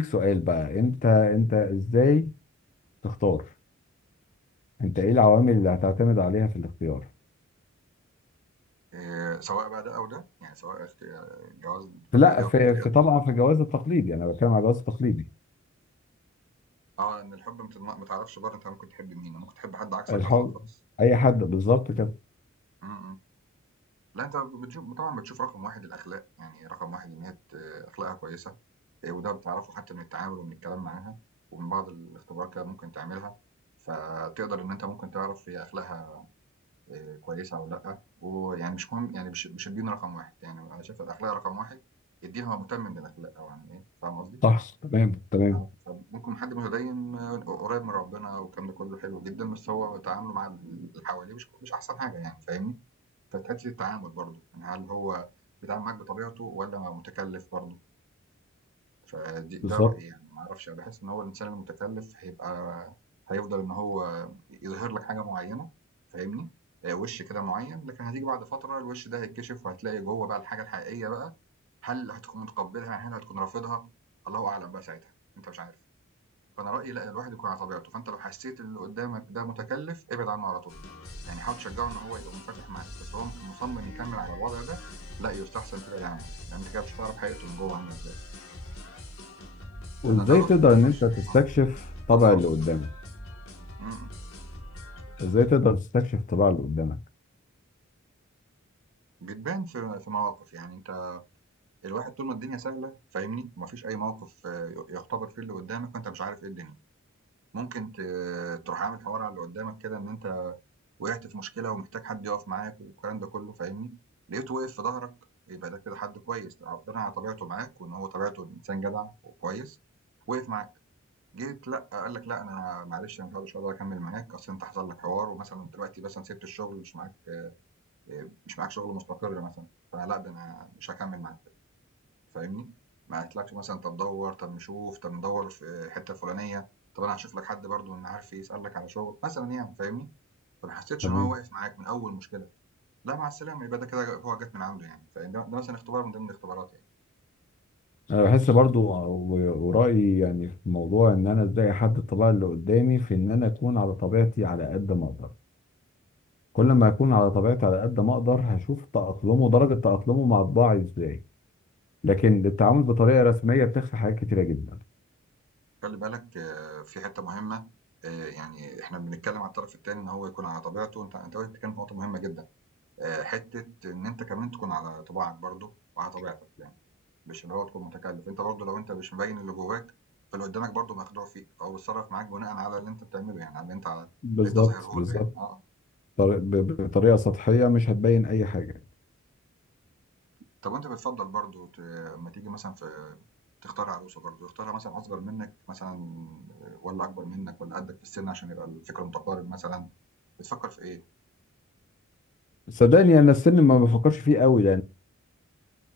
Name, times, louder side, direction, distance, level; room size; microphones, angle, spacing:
voice 1, 0.0-2.3 3.0-3.4 4.8-7.0 12.1-15.3 20.1-20.5 21.0-22.1 44.4-45.6 59.6-59.9 90.0-91.7 92.1-92.9 95.2-97.0 141.0-141.3 148.1-155.3 156.5-161.2 162.0-164.7 184.2-184.7 184.9-185.3 186.2-188.7 202.7-204.8, left 4 dB, 40° left, 0.4 m, -21 dB
voice 2, 8.9-12.9 17.0-20.3 22.8-23.2 24.1-28.6 29.0-31.2 31.5-33.3 33.9-36.3 36.9-41.8 42.2-44.4 45.5-52.8 53.3-55.3 55.6-57.8 59.1-62.9 63.3-65.7 66.1-66.5 66.8-71.3 71.8-73.9 74.2-75.1 75.4-75.7 76.6-80.7 81.3-84.8 85.2-88.1 90.1-90.5 91.3-91.4 92.1-92.6 93.8-94.1 99.2-101.2 101.8-106.8 107.5-110.6 111.0-114.0 114.3-115.2 115.5-119.8 120.3-120.7 121.3-127.5 128.1-131.4 132.3-132.7 133.1-136.7 136.9-140.1 140.6-142.5 143.0-146.7 165.8-167.7 168.0-172.4 173.0-176.7 177.3-179.9 180.3-184.1 184.4-185.6 190.6-193.2 193.6-199.9 200.4-201.0, right 5 dB, 75° right, 0.6 m, -35 dB
sound 1, 80.7-95.5, left 1 dB, 75° left, 1.0 m, -43 dB
4.4 x 2.1 x 3.6 m
head